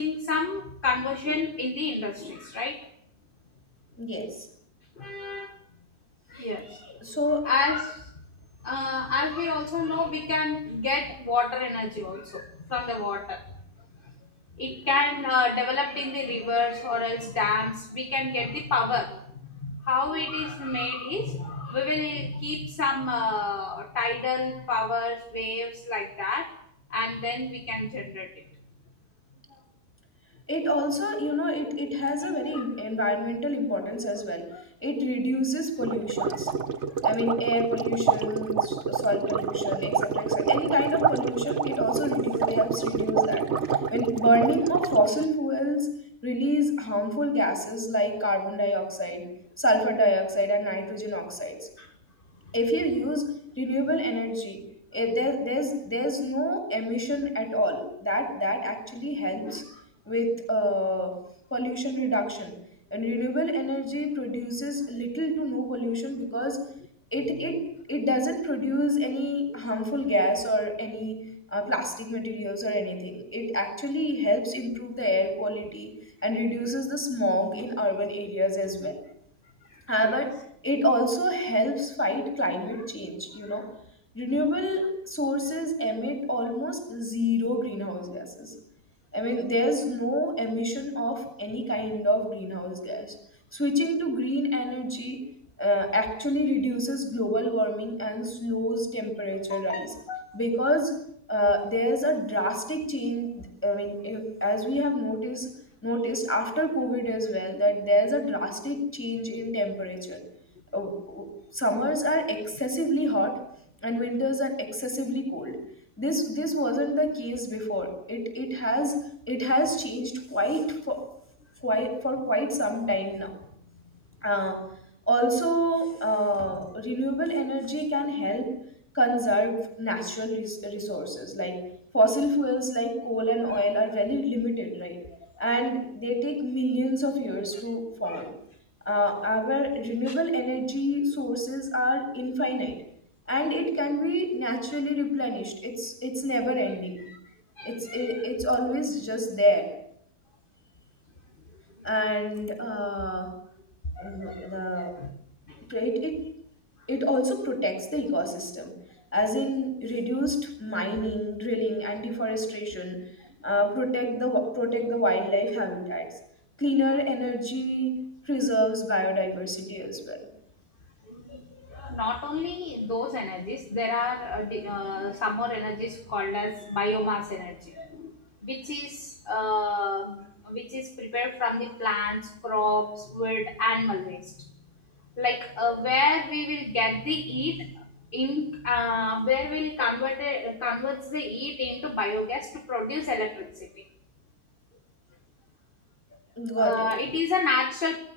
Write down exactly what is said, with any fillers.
some conversion in the industries, right? Yes. Yes. So as uh, as we also know, we can get water energy also from the water. It can uh, develop in the rivers or else dams. We can get the power. How it is made is we will keep some uh, tidal powers, waves like that, and then we can generate it. It also, you know, it, it has a very environmental importance as well. It reduces pollutions. I mean, air pollution, s- soil pollution, etc, etc, any kind of pollution, it also reduce, helps reduce that. When burning of fossil fuels release harmful gases like carbon dioxide, sulfur dioxide, and nitrogen oxides. If you use renewable energy, eh, there, there's there's no emission at all. That that actually helps with uh, pollution reduction. And renewable energy produces little to no pollution because it it it doesn't produce any harmful gas or any uh, plastic materials or anything. It actually helps improve the air quality and reduces the smog in urban areas as well. However, Yes. it also helps fight climate change. You know, renewable sources emit almost zero greenhouse gases. I mean, there's no emission of any kind of greenhouse gas. Switching to green energy uh, actually reduces global warming and slows temperature rise because uh, there's a drastic change. I mean, if, as we have noticed noticed after COVID as well, that there's a drastic change in temperature. Uh, Summers are excessively hot and winters are excessively cold. This this wasn't the case before. It it has it has changed quite for quite for quite some time now. Uh, Also, uh, renewable energy can help conserve natural res- resources. Like fossil fuels like coal and oil are very limited, right? And they take millions of years to form. Uh, our renewable energy sources are infinite, and it can be naturally replenished. It's it's never ending. It's it, it's always just there. And uh, the right it it also protects the ecosystem, as in reduced mining, drilling, and deforestation uh, protect the protect the wildlife habitats. Cleaner energy preserves biodiversity as well. Not only those energies, there are uh, di- uh, some more energies called as biomass energy, which is uh, which is prepared from the plants, crops, wood, animal waste. Like uh, where we will get the heat in, uh, where we'll convert it, converts the heat into biogas to produce electricity. Got Uh, it. it is a natural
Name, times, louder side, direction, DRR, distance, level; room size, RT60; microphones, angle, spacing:
voice 1, 0.0-2.8 5.0-5.6 6.3-7.0 7.4-8.1 8.6-13.4 14.6-19.2 19.6-26.5 26.9-28.3 32.5-32.7 34.5-34.6 36.2-36.6 51.8-51.9 59.4-59.6 69.6-69.7 79.7-79.8 83.4-83.5 99.3-100.2 138.1-138.2 140.1-140.2 147.1-147.2 147.6-148.0 154.0-155.1 155.5-155.6 171.1-178.1 178.4-184.5 185.2-193.8 196.6-198.0, left 3 dB, 35° left, 6 dB, 2.0 m, -29 dB
voice 2, 4.0-4.5 7.0-7.5 30.5-34.5 34.8-36.5 37.0-43.4 43.9-45.9 46.2-49.2 49.6-51.7 52.5-53.2 53.6-54.6 54.9-59.6 60.1-61.1 61.5-62.5 62.9-66.6 67.1-67.6 67.9-71.2 71.5-75.9 76.2-79.0 79.9-80.3 80.6-83.6 84.1-88.5 89.1-93.2 93.5-95.2 95.6-99.9 100.3-100.9 101.3-105.5 105.8-110.2 110.7-111.3 111.5-113.3 113.8-115.6 116.0-118.9 119.3-121.0 121.6-123.3 124.2-124.6 125.1-128.5 128.9-131.6 131.9-135.0 135.4-138.3 138.8-142.8 143.3-147.0 147.6-149.7 151.8-153.3 154.0-154.9 155.7-156.2 156.9-158.7 159.1-163.0 163.4-166.1 166.6-167.9 168.3-170.3 196.4-196.9, equal, 5° left, 5 dB, 8.0 m, -27 dB
sound 1, 35.8-45.2, right 6 dB, 45° right, 1.5 m, -27 dB
29.0 x 23.0 x 7.6 m, 0.68 s
omnidirectional pair, 1.7 m